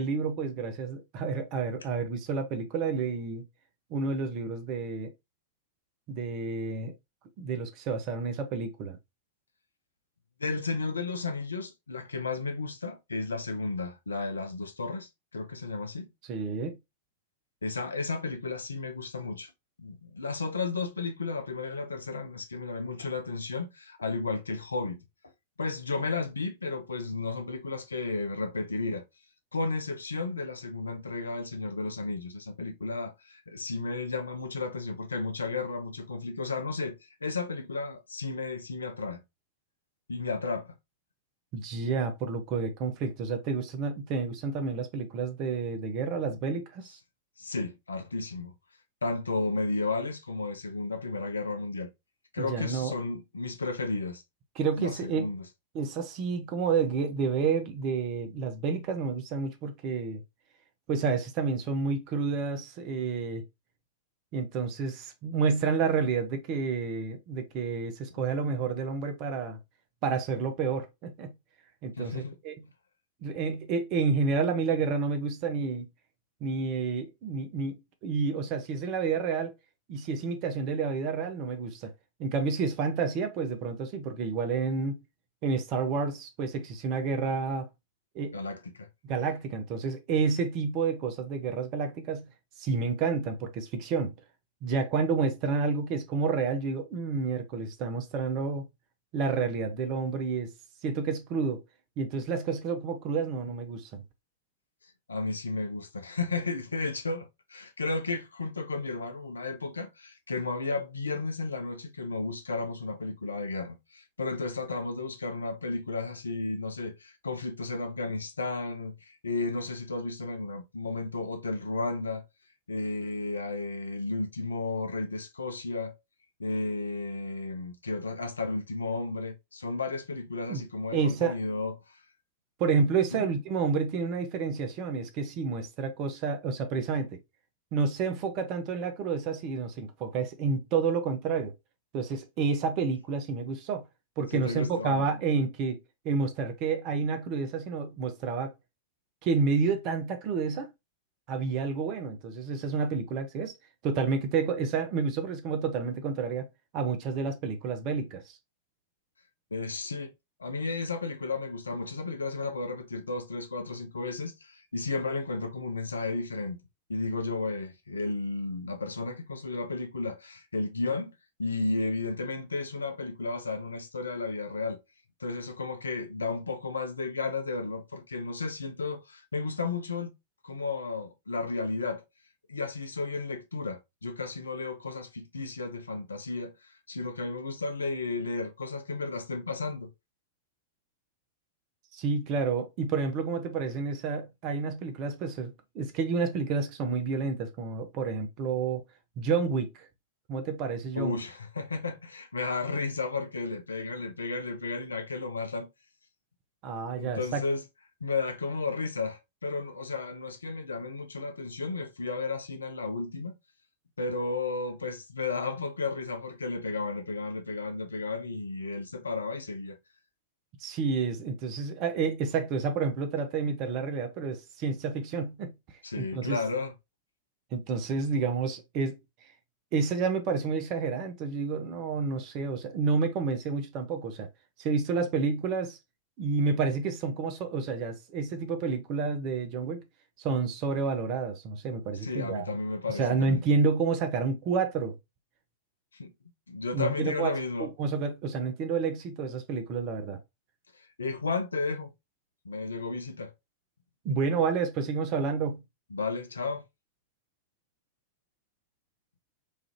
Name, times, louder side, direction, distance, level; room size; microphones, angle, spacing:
voice 1, 0.0-3.4 3.9-5.1 6.1-6.9 7.4-9.0 16.3-16.8 41.5-47.0 52.4-52.9 54.6-55.3 55.7-60.2 60.9-63.4 64.3-69.6 70.0-71.3 71.8-72.5 73.2-75.9 76.4-79.5 79.9-81.9 82.2-85.0 85.4-87.7 88.1-88.4 89.0-92.3 92.6-94.1 94.6-98.7 99.1-100.5 100.8-101.6 102.0-104.0 130.5-130.7 130.9-131.4 132.6-137.2 137.7-141.5 141.9-143.9 144.2-145.8 146.0-148.5 149.2-150.7 151.3-153.5 153.8-156.5 156.7-158.4 191.9-198.8 199.2-199.9 200.3-201.2 206.6-207.4 220.6-225.5 226.0-226.4 227.5-229.0 229.7-234.3 234.6-235.8 236.2-239.8 240.2-242.5 243.0-245.0 246.7-247.3 247.6-250.2 254.0-255.6, right 5 dB, 40° right, 0.7 m, -30 dB
voice 2, 10.4-16.1 17.6-19.5 19.8-25.0 25.6-29.0 29.5-39.2 40.1-40.7 47.4-48.5 49.0-51.9 52.3-54.2 54.8-55.4 72.0-72.4 88.3-88.9 105.1-122.2 122.7-126.0 126.4-132.0 133.1-133.3 144.3-145.1 159.5-160.1 160.4-166.6 166.9-171.1 171.4-174.8 175.2-180.1 180.4-182.0 182.5-189.9 201.0-205.7 207.0-207.6 208.0-213.3 214.0-219.8 225.8-226.7 242.0-243.5 245.9-246.1 246.5-247.7 250.7-251.9 252.4-253.3 255.9-256.6, left 3 dB, 75° left, 0.5 m, -33 dB
3.2 x 2.4 x 2.6 m
figure-of-eight pair, 90°, 0 cm